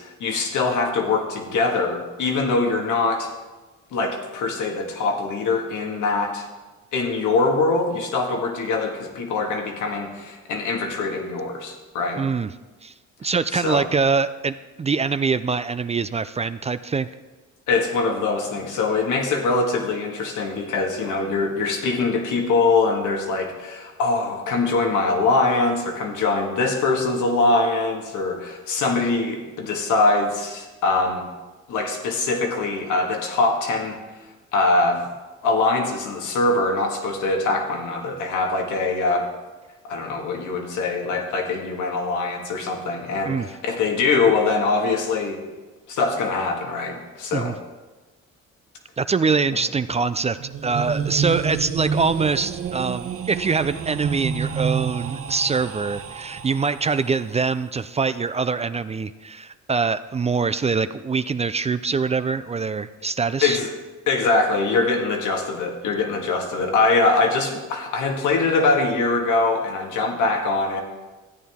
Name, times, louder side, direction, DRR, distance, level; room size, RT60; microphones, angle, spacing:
voice 1, 0.0-3.3 3.9-6.5 6.9-12.2 13.5-13.9 17.7-31.3 31.7-34.0 34.5-35.1 35.4-39.3 39.8-45.4 45.9-47.6 49.5-49.6 63.4-63.7 64.1-70.8, left 3 dB, 85° left, 3 dB, 1.6 m, -23 dB
voice 2, 12.2-12.5 12.8-12.9 13.2-17.1 43.3-43.5 47.3-47.5 49.0-63.6, right 5 dB, 20° right, 13 dB, 0.3 m, -24 dB
sound 1, 50.4-57.2, right 6 dB, 50° right, 0.8 m, -29 dB
14.0 x 9.2 x 3.5 m, 1.2 s
cardioid pair, 90°, 30 cm